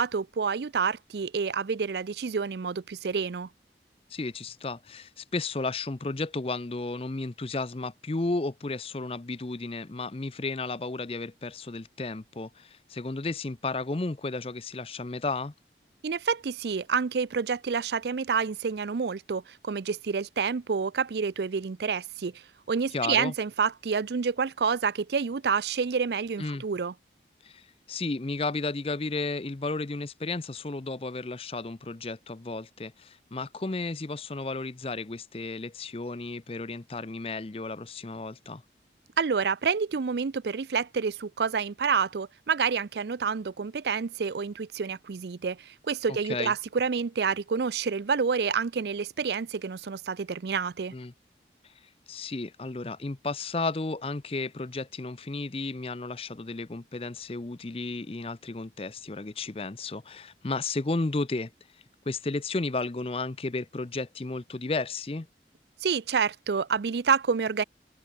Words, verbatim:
può aiutarti e a vedere la decisione in modo più sereno. Sì, ci sta. Spesso lascio un progetto quando non mi entusiasma più oppure è solo un'abitudine, ma mi frena la paura di aver perso del tempo. Secondo te si impara comunque da ciò che si lascia a metà? In effetti sì, anche i progetti lasciati a metà insegnano molto, come gestire il tempo o capire i tuoi veri interessi. Ogni Chiaro? esperienza infatti aggiunge qualcosa che ti aiuta a scegliere meglio in Mm. futuro. Sì, mi capita di capire il valore di un'esperienza solo dopo aver lasciato un progetto a volte, ma come si possono valorizzare queste lezioni per orientarmi meglio la prossima volta? Allora, prenditi un momento per riflettere su cosa hai imparato, magari anche annotando competenze o intuizioni acquisite. Questo ti Ok. aiuterà sicuramente a riconoscere il valore anche nelle esperienze che non sono state terminate. Mm. Sì, allora, in passato anche progetti non finiti mi hanno lasciato delle competenze utili in altri contesti, ora che ci penso. Ma secondo te queste lezioni valgono anche per progetti molto diversi? Sì, certo, abilità come organizzazione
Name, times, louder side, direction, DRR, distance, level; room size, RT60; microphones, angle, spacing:
voice 1, 0.0-3.5 16.0-26.9 39.2-50.9 65.8-67.6, right 5 dB, 70° right, 0.5 m, -28 dB
voice 2, 4.1-15.5 22.9-23.3 26.4-26.6 27.4-38.6 46.1-46.5 50.9-51.1 52.1-61.5 62.1-65.3, left 3 dB, 35° left, 0.6 m, -33 dB
open air
head